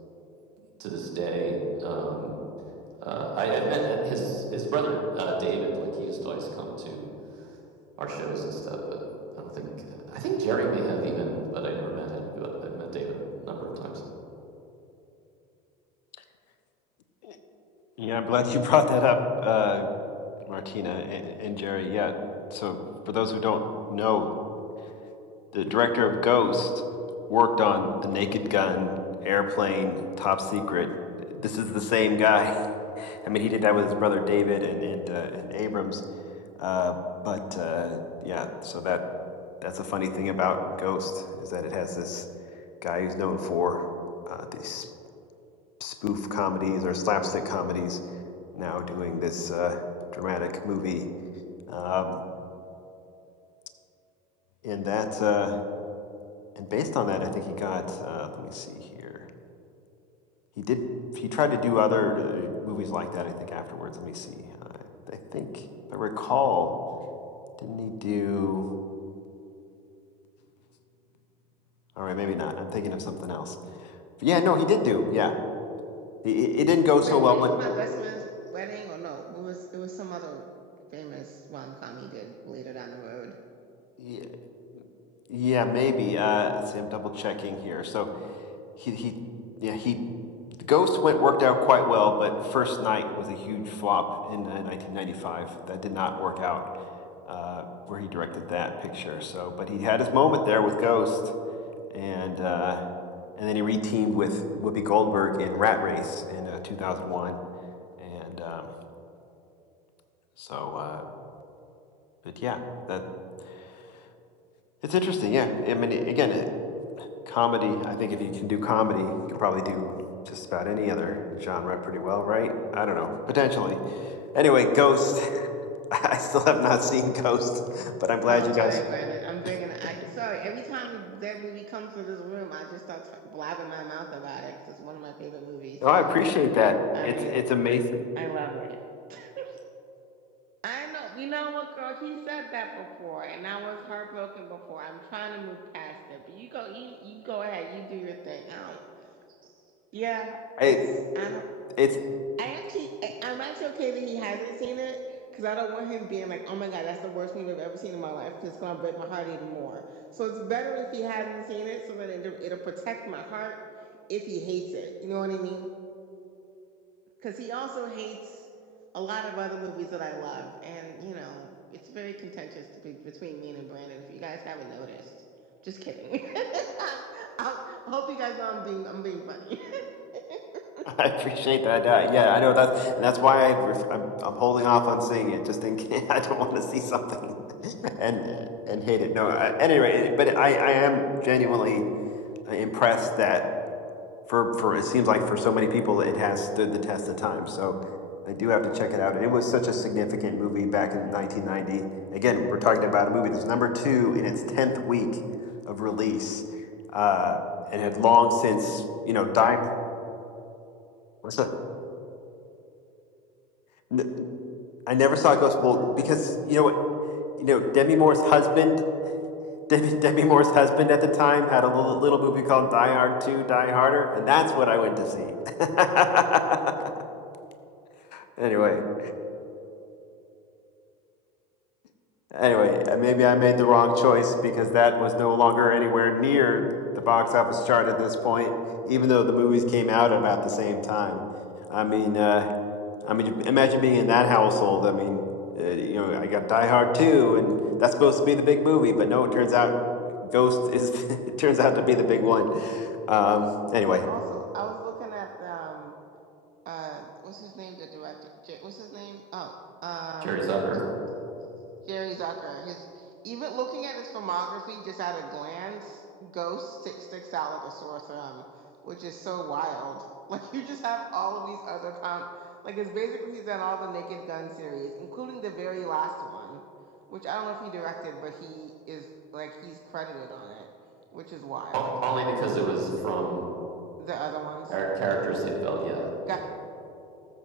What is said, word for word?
to this day. Um, uh, I, I met his his brother uh, David. Like he used to always come to our shows and stuff. But I don't think I think Jerry may have even, but I never met him. But I met David a number of times. Yeah, I'm glad you brought that up, uh, Martina and, and Jerry. Yeah. So for those who don't know, the director of Ghost worked on The Naked Gun, Airplane, Top Secret. This is the same guy. I mean, he did that with his brother David and and, uh, and Abrams. Uh, but uh, yeah, so that that's a funny thing about Ghost is that it has this guy who's known for uh, these spoof comedies or slapstick comedies, now doing this uh, dramatic movie. Um, and that, uh, and based on that, I think he got, uh, let me see here. He did, he tried to do other uh, movies like that, I think, afterwards. Let me see. Uh, I think, if I recall, didn't he do, all right, maybe not. I'm thinking of something else. But yeah, no, he did do, yeah. It, it didn't go so well. Was it My Best Man's Wedding or no? It was, it was some other famous rom-com he did later down the road. Yeah, yeah, maybe. Uh, let's see, I'm double checking here. So he, he, yeah, he, the Ghost went worked out quite well, but First Night was a huge flop in uh, nineteen ninety-five. That did not work out uh, where he directed that picture. So, but he had his moment there with Ghost, and uh, and then he reteamed with Whoopi Goldberg in Rat Race in uh, two thousand one, and um, so. Uh, but yeah, that. It's interesting, yeah. I mean, again, it, comedy, I think if you can do comedy, you can probably do just about any other genre pretty well, right? I don't know, potentially. Anyway, Ghost. I still have not seen Ghost, but I'm glad you guys... I'm bringing it. I, sorry, every time that movie comes to this room, I just start blabbing my mouth about it. It's one of my favorite movies. Oh, I appreciate that. I, it's it's amazing. I love it. I know. You know what, girl? He said that before, and I was heartbroken before. I'm trying to move past it, but you go, you, you go ahead. You do your thing. I don't, yeah. It's. I don't, it's. I actually, I'm actually okay that he hasn't seen it, because I don't want him being like, oh my god, that's the worst movie I've ever seen in my life, because it's gonna break my heart even more. So it's better if he hasn't seen it, so that it'll, it'll protect my heart if he hates it. You know what I mean? Because he also hates a lot of other movies that I love, and you know, it's very contentious to be between me and Brandon. If you guys haven't noticed, just kidding. I hope you guys know I'm being I'm being funny. I appreciate that. Uh, yeah, I know that, and that's why I, I'm, I'm holding off on seeing it, just in case I don't want to see something and and hate it. No, uh, anyway, but I, I am genuinely impressed that for for it seems like for so many people it has stood the test of time. So. I do have to check it out. It was such a significant movie back in nineteen ninety. Again, we're talking about a movie that's number two in its tenth week of release, uh, and had long since, you know, died. What's up? I never saw Ghost. Well, because you know what, you know, Demi Moore's husband, Demi, Demi Moore's husband at the time had a little, little movie called Die Hard two, Die Harder, and that's what I went to see. Anyway, anyway, maybe I made the wrong choice because that was no longer anywhere near the box office chart at this point, even though the movies came out about the same time. I mean, uh, I mean, imagine being in that household. I mean, uh, you know, I got Die Hard two, and that's supposed to be the big movie, but no, it turns out Ghost is. It turns out to be the big one. Um, anyway. Also, I was looking at um, uh, what's his name, the director. What's his name? Oh, um, Jerry Zucker. Jerry Zucker. His even looking at his filmography just at a glance, Ghost sticks sticks out like a sore thumb, which is so wild. Like you just have all of these other com. Like it's basically he's done all the Naked Gun series, including the very last one, which I don't know if he directed, but he is like he's credited on it, which is wild. Only because it was from the other ones. Our characters hit Bell, yeah. Got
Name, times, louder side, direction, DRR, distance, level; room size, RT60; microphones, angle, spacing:
voice 1, 0.8-2.3 3.0-7.1 8.0-9.0 9.4-13.9 260.2-260.8 281.7-283.5 284.7-286.4, right 4 dB, 65° right, 0 dB, 2.5 m, -29 dB
voice 2, 18.0-19.9 20.5-22.2 22.5-22.8 23.1-24.4 25.5-26.8 27.3-29.0 29.2-30.9 31.3-32.6 33.0-36.0 36.6-37.0 37.2-39.0 39.6-42.2 42.8-43.9 44.3-44.9 45.8-48.0 48.5-49.8 50.1-51.1 51.7-52.2 54.6-55.6 56.6-59.1 60.6-60.9 61.1-64.6 65.1-65.6 65.9-66.7 67.6-68.7 72.0-73.6 74.2-75.4 76.2-77.5 84.0-84.3 84.7-84.8 85.3-88.1 88.8-89.1 89.6-90.0 90.7-96.6 97.3-101.2 101.9-102.8 103.4-107.4 108.0-108.7 110.4-111.1 112.2-112.6 112.9-113.0 114.8-116.5 117.0-120.0 120.3-125.5 125.9-128.8 135.8-136.8 137.0-137.8 150.6-150.8 151.8-152.0 180.9-187.4 187.6-191.8 192.5-193.5 194.3-197.8 198.2-201.9 202.1-205.1 205.7-206.4 206.9-207.4 207.7-209.6 211.2-211.5 213.9-214.1 214.9-216.8 217.4-218.8 219.7-225.3 225.6-226.8 228.1-229.1 232.3-236.6 236.9-238.5 238.8-241.2 241.7-242.5 243.0-245.3 245.6-249.7 250.3-254.1, left 6 dB, 80° left, 10 dB, 0.9 m, -24 dB
voice 3, 77.0-80.4 80.9-83.4 128.2-136.1 136.9-137.4 138.2-138.7 139.1-139.4 140.6-149.1 149.4-149.5 149.9-150.4 150.6-150.8 151.1-151.4 152.4-165.7 167.2-168.5 168.9-175.1 175.6-179.9 180.1-180.8 215.7-216.0 253.9-255.9 256.7-259.5 259.8-260.3 261.8-276.6 277.1-280.7 281.1-281.9 284.0-284.7 286.3-286.4, right 8 dB, 45° right, 5 dB, 0.7 m, -35 dB
19.0 x 7.7 x 3.8 m, 2.9 s
hypercardioid pair, 75°, 21 cm